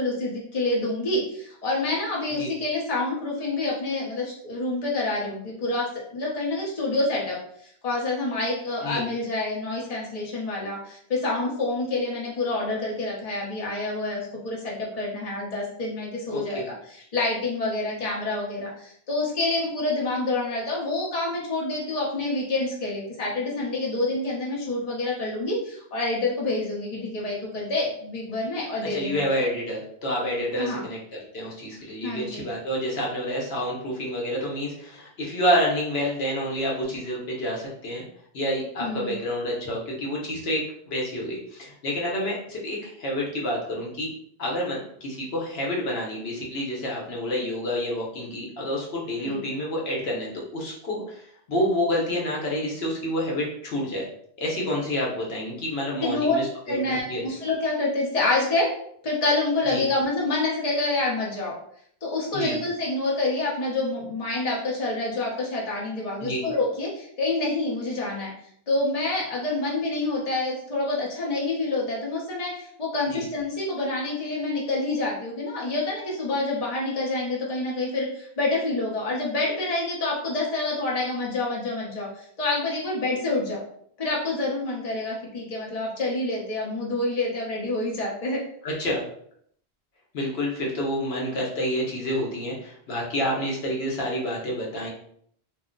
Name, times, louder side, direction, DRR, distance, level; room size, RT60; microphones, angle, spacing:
voice 1, 0.0-7.4 7.6-29.4 30.6-30.9 32.0-32.4 38.8-39.2 49.2-49.4 55.9-56.4 56.7-58.7 59.0-61.5 62.0-68.3 68.7-83.6 84.0-88.4, left 2 dB, 40° left, -4 dB, 0.9 m, -27 dB
voice 2, 16.3-16.6 28.9-38.0 38.3-44.1 44.4-54.0 54.4-57.2 59.7-59.8 62.3-62.6 66.2-66.4 73.1-73.2 88.6-89.0 90.1-94.9, equal, 75° left, -3 dB, 1.0 m, -28 dB
2.5 x 2.1 x 3.7 m, 0.65 s
omnidirectional pair, 1.1 m